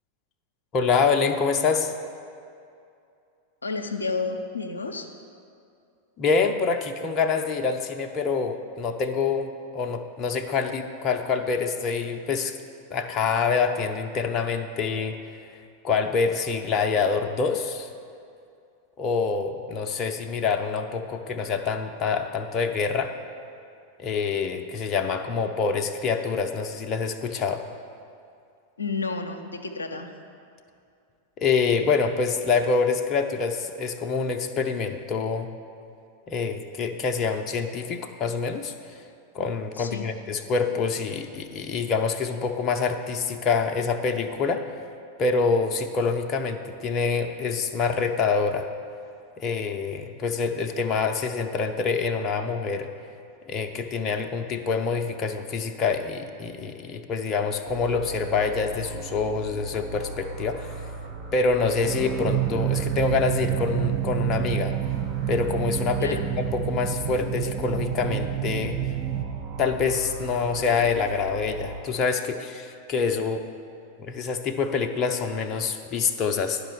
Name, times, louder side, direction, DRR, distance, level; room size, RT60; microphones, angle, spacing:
voice 1, 0.7-1.9 6.2-12.5 12.9-15.2 15.8-17.9 19.0-23.1 24.0-27.6 31.4-35.5 36.3-39.0 39.3-44.7 45.2-48.7 49.4-52.9 53.4-60.9 61.3-64.8 65.3-68.8 69.6-73.4 74.0-76.6, left 5 dB, 30° left, 6 dB, 0.6 m, -26 dB
voice 2, 3.6-5.1 28.8-30.1 39.8-40.1 66.0-66.2, left 4 dB, 75° left, 4 dB, 0.6 m, -31 dB
sound 1, 57.7-71.8, right 3 dB, 40° right, 1.6 m, -38 dB
Space Pad, 61.8-70.5, right 11 dB, 20° right, 0.5 m, -29 dB
10.5 x 5.2 x 6.3 m, 2.5 s
figure-of-eight pair, 90°, 0 cm